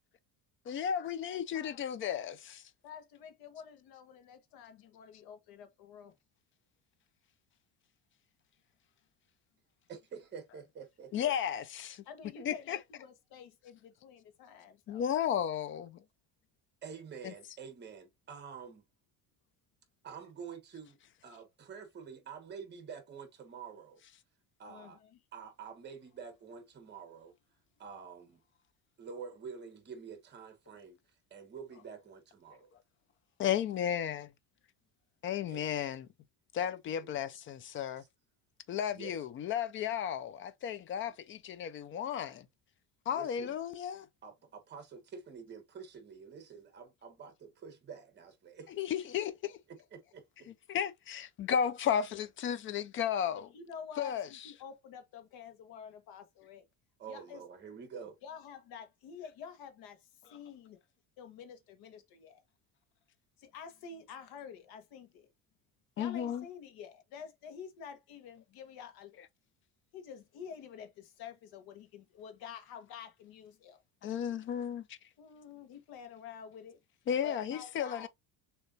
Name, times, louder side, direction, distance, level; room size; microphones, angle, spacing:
voice 1, 0.7-2.6 11.1-12.0 12.4-12.8 14.9-16.0 17.2-17.3 33.4-34.3 35.2-36.1 36.5-38.0 38.7-42.5 43.1-44.1 48.8-49.5 50.5-53.5 54.0-54.5 66.0-66.5 74.0-75.0 77.1-78.1, left 9 dB, 35° left, 0.4 m, -34 dB
voice 2, 2.8-6.1 12.1-15.0 24.7-25.2 53.4-56.6 57.1-57.4 58.2-60.8 61.2-62.4 63.4-65.3 66.0-69.1 69.9-73.8 75.2-76.8 77.2-78.1, left 7 dB, 65° left, 1.3 m, -49 dB
voice 3, 9.9-11.3 16.8-18.8 20.0-21.0 21.2-24.0 24.6-25.0 25.3-27.3 27.8-28.4 29.0-31.0 31.3-32.7 35.5-35.9 37.0-37.3 38.9-39.2 43.1-43.5 44.2-48.7 49.9-50.2 57.0-58.2, right 6 dB, 25° right, 1.3 m, -48 dB
6.5 x 3.0 x 2.7 m
cardioid pair, 170°, 38 cm